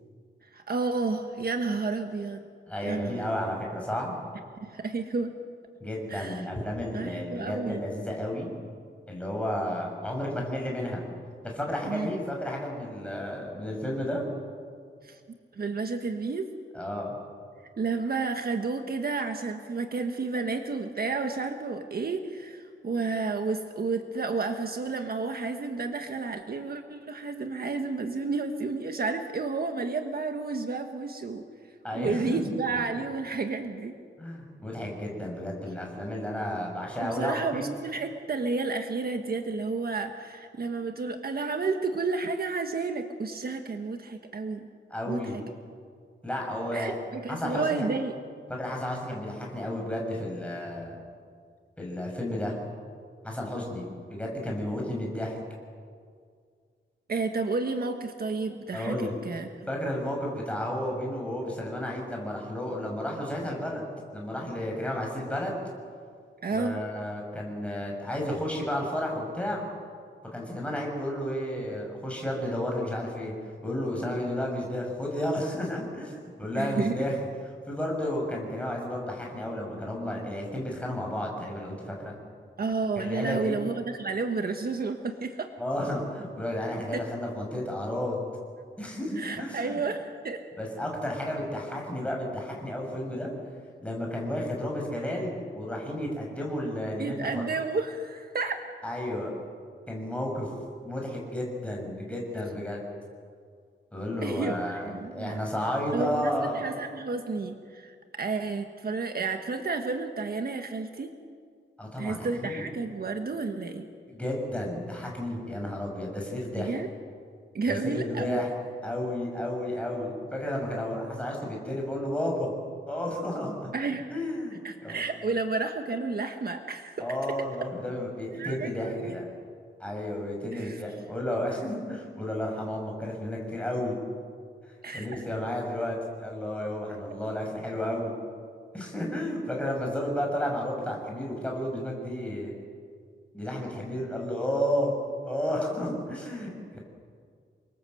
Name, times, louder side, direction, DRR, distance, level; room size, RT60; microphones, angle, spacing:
voice 1, 0.5-2.4 2.8-3.3 4.6-5.3 6.1-6.4 6.9-7.8 11.9-12.1 15.0-15.2 15.5-16.5 17.8-31.4 31.9-33.9 37.0-44.7 45.1-45.4 46.7-48.1 57.1-59.5 66.4-66.8 76.5-77.0 82.6-85.5 86.9-87.0 89.2-90.4 97.0-98.6 104.2-105.4 105.9-111.1 112.0-113.9 116.5-116.9 117.5-118.4 123.7-124.1 124.6-127.0 128.3-129.2 130.5-130.8 134.8-135.2, right 4 dB, 50° right, 5 dB, 1.4 m, -31 dB
voice 2, 2.7-4.2 5.8-8.5 9.1-11.0 11.4-14.2 16.7-17.1 31.8-32.4 34.2-37.6 44.9-45.4 46.2-46.9 47.3-47.9 48.5-51.0 51.8-52.6 53.2-55.3 58.7-59.1 59.7-63.8 64.1-65.5 66.5-69.6 70.3-73.3 73.6-77.1 77.7-82.1 83.0-83.6 85.6-88.2 88.8-89.8 90.6-93.3 93.8-97.4 98.8-99.3 99.9-100.5 100.8-102.8 103.9-104.9 105.1-106.7 111.8-112.6 114.1-116.7 117.7-118.5 118.8-122.5 122.9-123.7 124.1-125.0 127.0-129.2 129.8-134.0 134.9-138.1 138.7-142.5 143.3-144.9 145.2-146.8, left 1 dB, 5° left, -1 dB, 6.6 m, -32 dB
28.5 x 24.0 x 7.8 m, 2.1 s
wide cardioid pair, 165°, 20 cm